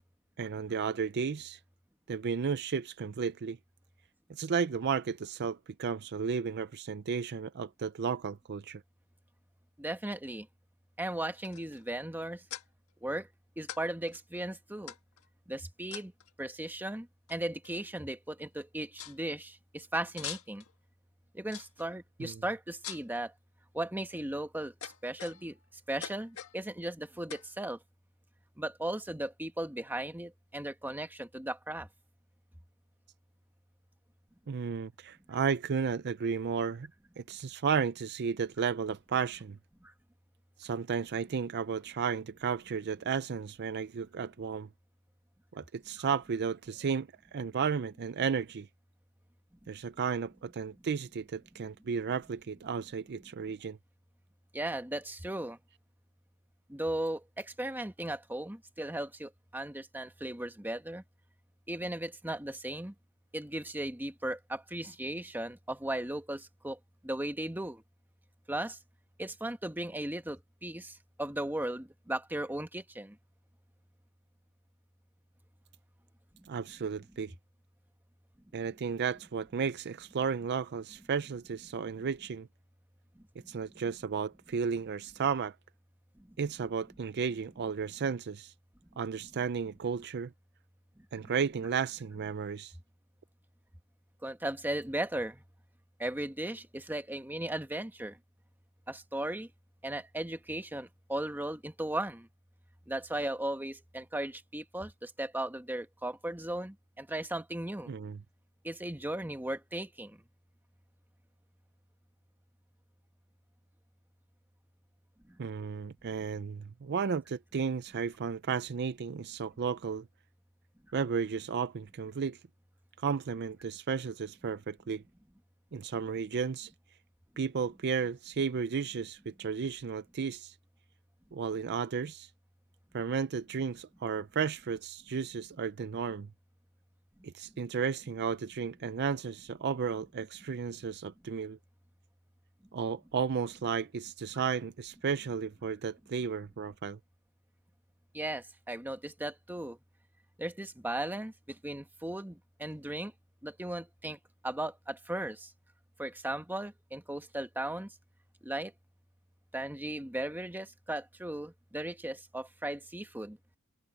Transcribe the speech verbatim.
And on the other days, the menu shifts completely. It's like the market itself becomes a living representation of that local culture. Definitely. And watching these vendors work is part of the experience too. The speed, precision, and dedication they put into each dish is fascinating. You can start you Mm. start to see that what makes a local specialty special isn't just the food itself, but also the people behind it and their connection to the craft. Mm, I could not agree more. It's inspiring to see that level of passion. Sometimes I think about trying to capture that essence when I cook at home, but it's tough without the same environment and energy. There's a kind of authenticity that can't be replicated outside its origin. Yeah, that's true. Though experimenting at home still helps you understand flavors better, even if it's not the same, it gives you a deeper appreciation of why locals cook the way they do. Plus, it's fun to bring a little piece of the world back to your own kitchen. Absolutely. And I think that's what makes exploring local specialties so enriching. It's not just about filling your stomach, it's about engaging all your senses, understanding a culture, and creating lasting memories. Couldn't have said it better. Every dish is like a mini adventure, a story, and an education all rolled into one. That's why I always encourage people to step out of their comfort zone and try something new. Mm. It's a journey worth taking. Mm, and one of the things I found fascinating is how local beverages often completely complement the specialties perfectly. In some regions, people pair savory dishes with traditional teas, while in others, fermented drinks or fresh fruits juices are the norm. It's interesting how the drink enhances the overall experiences of the meal, al- almost like it's designed especially for that flavor profile. Yes, I've noticed that too. There's this balance between food and drink that you won't think about at first. For example, in coastal towns, light, tangy beverages cut through the richness of fried seafood,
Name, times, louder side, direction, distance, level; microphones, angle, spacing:
voice 1, 0.4-1.6 2.1-3.6 4.3-8.8 22.2-22.3 34.5-36.9 37.2-39.6 40.6-44.7 45.5-48.7 49.7-53.8 76.5-77.3 78.5-82.5 83.5-85.6 86.4-88.5 89.0-90.3 91.1-92.7 107.9-108.2 115.4-120.1 120.9-122.4 123.0-125.0 125.7-126.7 127.4-130.5 131.3-132.3 132.9-136.3 137.2-141.6 142.7-147.0, right 6 dB, 50° right, 0.4 m, -33 dB
voice 2, 9.8-10.5 11.0-12.4 13.0-13.3 13.6-14.9 15.5-16.1 16.4-20.6 21.3-23.3 23.7-25.6 25.9-27.8 28.6-31.9 39.8-39.9 54.5-55.6 56.7-61.0 61.7-62.9 63.3-66.8 67.0-67.8 68.5-68.8 69.2-73.2 94.2-95.4 96.0-98.2 98.9-99.5 99.8-102.3 102.9-107.9 108.6-110.2 144.3-144.4 148.1-149.8 150.4-153.1 153.4-154.2 154.4-155.5 156.0-157.9 158.4-158.7 159.5-163.4, right 1 dB, 10° right, 1.2 m, -37 dB
sound 1, 11.4-11.8 12.5-12.6 13.7-13.8 14.1-14.2 14.9-15.2 15.9-16.3 17.3-17.4 17.6-18.0 18.4-18.5 19.0-19.2 20.2-20.7 21.5-21.9 22.8-23.2 23.9-24.2 24.8-25.6 26.0-26.6 27.3-27.5, left 10 dB, 70° left, 1.7 m, -43 dB
head